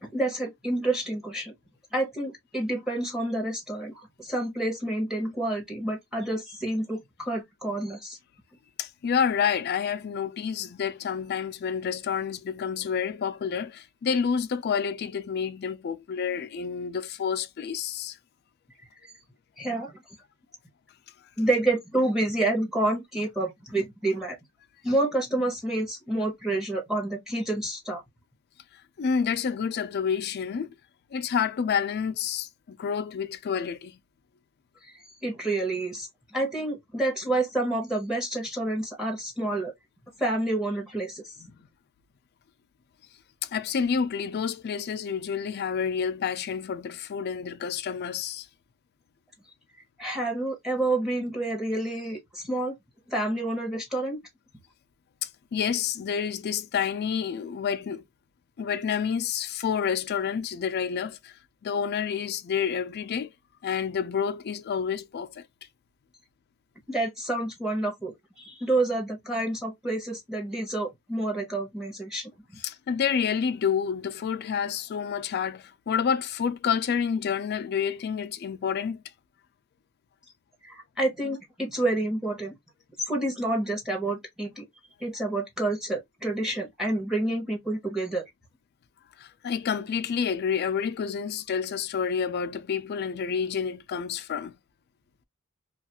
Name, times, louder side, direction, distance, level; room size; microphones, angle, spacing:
voice 1, 0.0-1.5 1.9-8.2 19.0-19.1 19.6-20.0 21.4-24.4 24.8-28.0 34.8-34.9 35.2-39.7 40.2-41.3 50.0-52.8 53.1-54.2 66.9-72.3 80.6-82.5 83.0-84.6 85.0-88.2, right 2 dB, 5° right, 0.8 m, -28 dB
voice 2, 8.8-18.2 28.7-30.7 31.1-34.0 41.4-41.7 43.4-48.5 55.2-58.0 58.6-63.3 63.6-65.5 72.6-79.0 89.2-94.6, left 7 dB, 50° left, 0.4 m, -29 dB
2.4 x 2.3 x 2.8 m
head